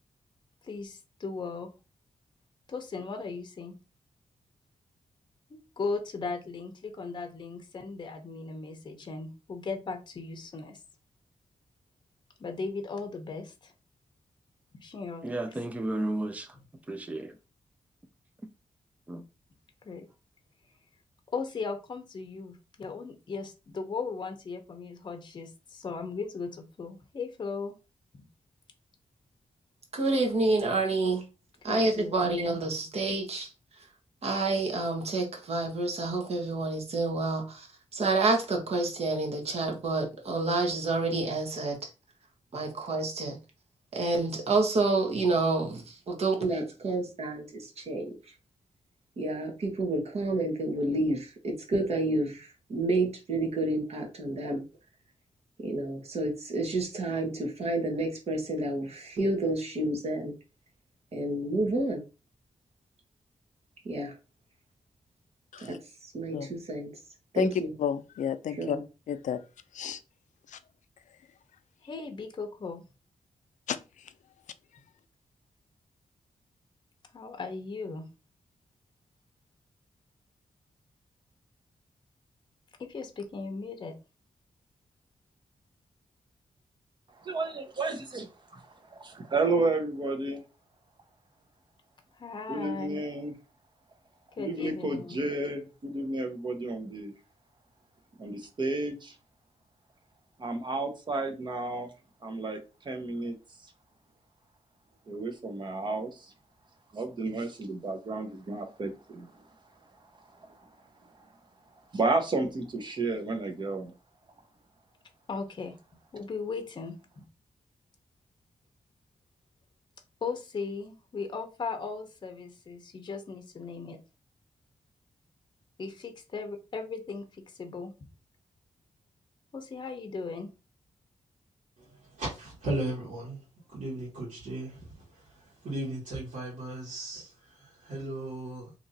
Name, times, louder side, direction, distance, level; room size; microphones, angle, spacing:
voice 1, 0.6-1.7 2.7-3.8 5.5-10.8 12.4-13.7 14.7-15.2 19.8-20.1 21.3-27.8 31.7-32.7 71.8-72.8 77.1-78.1 82.8-83.9 92.2-93.0 94.4-95.3 115.3-115.8 116.1-117.2 120.2-124.0 125.8-127.2 127.6-127.9 129.5-130.5, left 4 dB, 40° left, 0.6 m, -37 dB
voice 2, 15.2-16.6 16.9-17.4 19.1-19.2, right 1 dB, 10° right, 0.4 m, -33 dB
voice 3, 29.9-31.2 31.6-33.5 34.2-37.7 37.9-41.9 42.5-43.4 43.9-48.1 49.2-54.6 55.6-60.3 61.1-62.0 63.8-64.1 65.6-65.7 66.0-66.9 67.3-67.7 68.6-68.8, right 2 dB, 55° right, 1.1 m, -29 dB
voice 4, 67.4-68.8 69.1-69.4 69.7-70.0 70.5-70.6 73.7-74.1, left 8 dB, 80° left, 0.4 m, -32 dB
voice 5, 87.2-90.4 92.5-93.3 94.4-97.1 98.2-99.2 100.4-101.9 102.2-102.6 102.8-103.4 105.1-106.3 106.9-109.4 110.3-110.7 111.9-113.9, right 3 dB, 35° right, 0.8 m, -32 dB
voice 6, 131.8-133.4 133.7-134.9 135.1-138.8, right 1 dB, 85° right, 1.6 m, -36 dB
2.9 x 2.6 x 4.0 m
wide cardioid pair, 150°, 13 cm